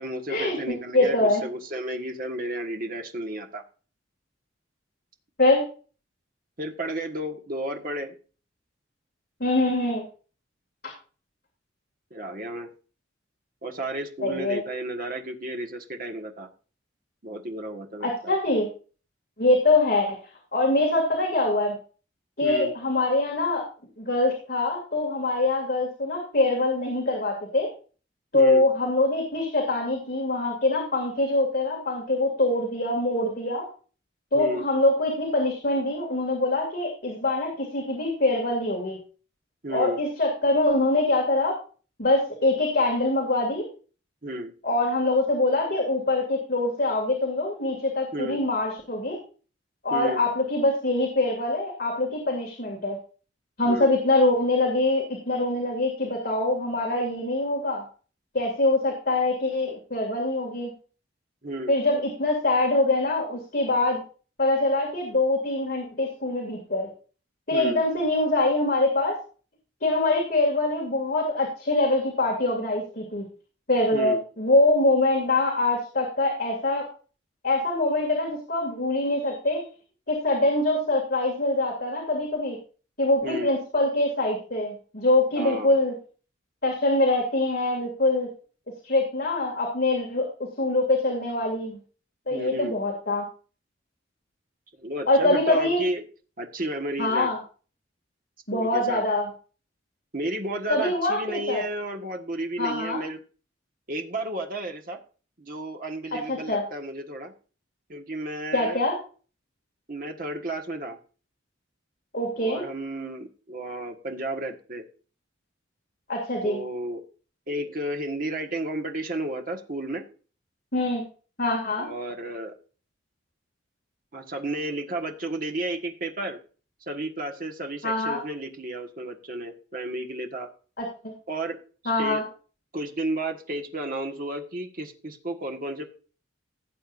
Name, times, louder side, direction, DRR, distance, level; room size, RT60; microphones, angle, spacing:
voice 1, 0.0-3.6 6.6-8.1 12.1-12.7 13.6-16.5 17.2-18.3 22.4-22.7 28.3-28.7 34.3-34.6 39.6-40.0 44.2-44.5 48.1-48.4 49.9-50.2 53.6-53.9 61.4-61.7 67.5-67.8 73.9-74.2 83.2-83.5 85.4-85.8 92.3-92.7 94.8-96.0 96.4-97.3 98.5-99.0 100.1-103.2 103.9-105.0 105.4-107.3 107.9-108.8 109.9-111.0 112.4-114.8 116.4-117.0 117.5-120.0 121.8-122.5 124.1-126.4 126.9-130.5 131.3-131.6 132.0-132.2 132.7-135.8, right 1 dB, 45° right, 3 dB, 1.5 m, -32 dB
voice 2, 0.9-1.4 5.4-5.6 9.4-10.1 14.2-14.6 18.0-18.7 19.4-20.1 20.5-21.8 22.4-23.6 24.0-27.7 28.3-33.6 34.3-39.0 39.7-41.5 42.0-43.7 44.6-49.2 49.8-53.0 53.6-57.8 58.3-60.7 61.7-64.0 64.4-66.9 67.5-69.2 69.8-73.3 73.7-76.8 77.4-79.6 80.1-82.6 83.0-85.9 86.6-88.3 88.8-90.3 90.6-91.8 92.3-93.2 95.1-95.8 97.0-97.4 98.5-99.3 100.7-101.6 102.6-103.1 106.3-106.6 108.5-109.0 112.1-112.6 116.1-116.6 120.7-121.0 121.4-121.9 127.8-128.2 130.8-130.9 131.9-132.2, left 2 dB, 50° left, 0 dB, 2.5 m, -24 dB
17.0 x 7.8 x 2.6 m, 0.37 s
head